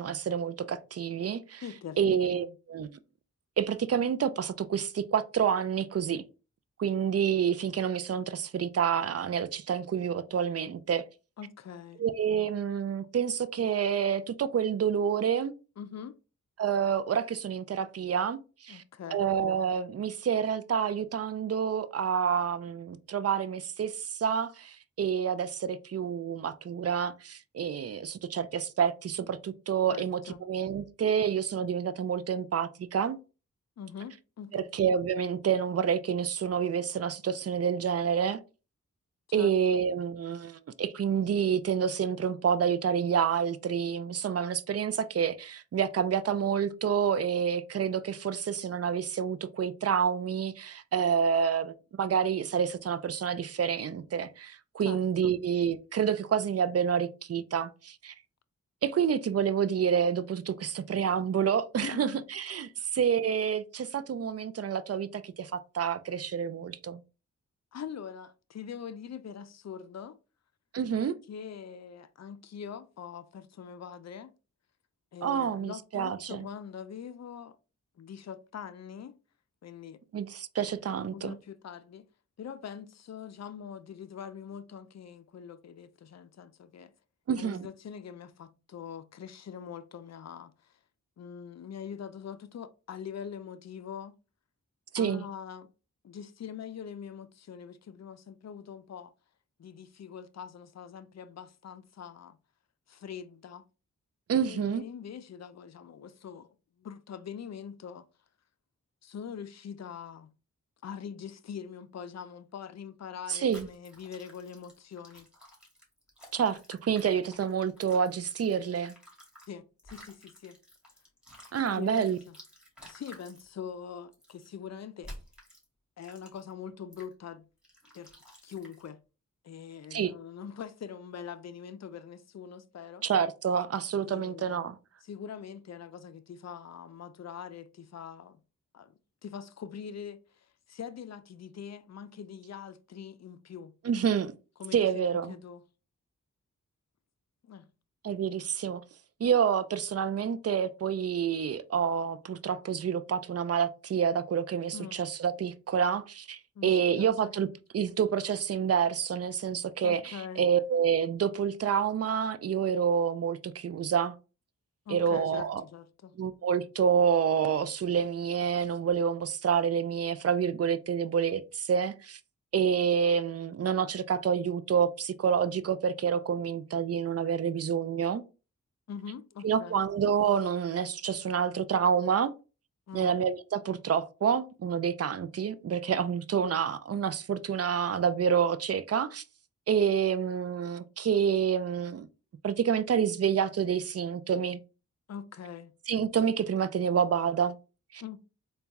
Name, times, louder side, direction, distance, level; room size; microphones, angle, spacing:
voice 1, 0.0-1.6 2.0-2.9 3.6-6.2 6.8-11.0 12.0-15.5 16.6-18.8 19.1-30.2 30.5-33.2 34.5-38.4 39.3-58.1 58.8-67.0 70.7-71.2 75.2-76.5 80.1-81.3 87.3-87.7 94.9-95.2 104.3-104.8 113.3-113.7 116.3-118.9 121.5-122.2 129.9-130.1 133.0-134.8 143.8-144.3 144.7-145.4 148.0-148.8 149.2-157.5 157.7-164.2 164.9-165.6 166.2-172.2 172.5-178.2 179.4-182.3 182.9-189.2 189.7-192.1 192.4-194.6 195.9-197.6 197.9-198.0, right 7 dB, 50° right, 0.4 m, -28 dB
voice 2, 1.6-2.6 11.4-12.0 15.8-16.2 18.7-19.3 29.9-30.4 33.8-34.7 39.3-39.5 54.8-55.3 61.8-62.2 67.7-70.2 71.3-74.3 75.1-77.6 78.0-79.2 79.6-80.0 80.9-82.1 82.4-86.9 87.4-90.7 91.2-94.2 95.0-95.7 96.0-99.1 99.6-102.4 102.9-103.6 104.4-106.5 106.8-108.1 109.0-110.3 110.8-115.3 119.5-120.6 121.7-122.4 122.8-125.1 126.0-127.5 127.9-128.1 128.4-129.0 129.4-133.0 134.0-134.7 135.0-138.4 138.7-138.9 139.2-143.7 144.6-145.6 147.4-147.7 154.7-155.0 156.6-157.3 159.8-160.4 164.9-166.1 178.9-179.9 182.9-183.2 195.1-195.7 198.0-198.2, left 7 dB, 60° left, 0.5 m, -43 dB
sound 1, 113.5-119.5 119.8-123.5 124.1-124.5 125.0-125.6 126.0-126.5 126.9-127.1 127.6-128.9, equal, 5° right, 2.1 m, -52 dB
3.9 x 2.3 x 3.5 m
cardioid pair, 55°, 31 cm